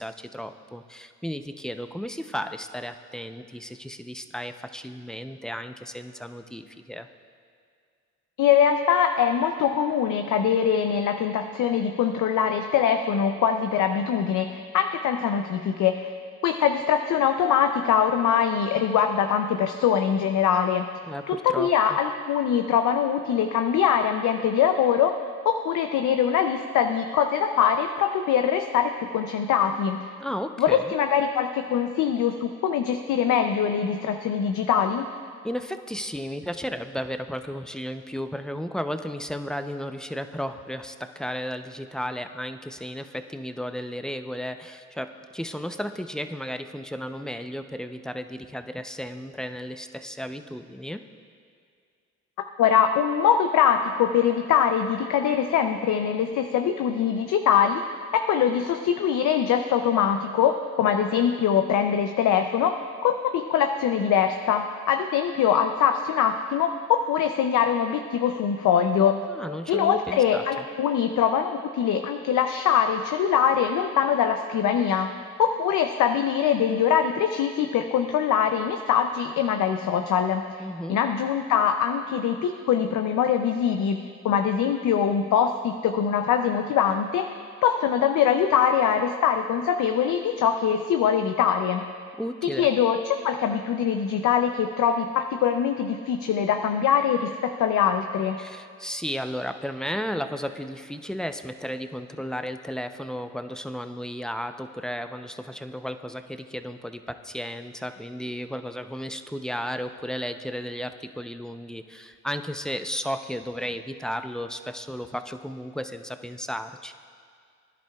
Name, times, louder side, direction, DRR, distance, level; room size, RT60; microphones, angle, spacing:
voice 1, 0.0-7.1 21.1-21.7 30.2-30.9 35.4-51.0 69.3-70.7 80.6-81.0 92.2-92.7 98.4-116.9, equal, ahead, 7 dB, 0.6 m, -34 dB
voice 2, 8.4-16.1 16.4-20.9 21.3-25.1 25.6-30.0 30.6-35.1 52.6-57.8 58.1-69.2 69.7-75.1 75.4-87.3 87.6-91.8 92.6-98.4, left 8 dB, 85° left, 6 dB, 0.6 m, -23 dB
20.5 x 10.5 x 2.3 m, 2.2 s
cardioid pair, 70°, 29 cm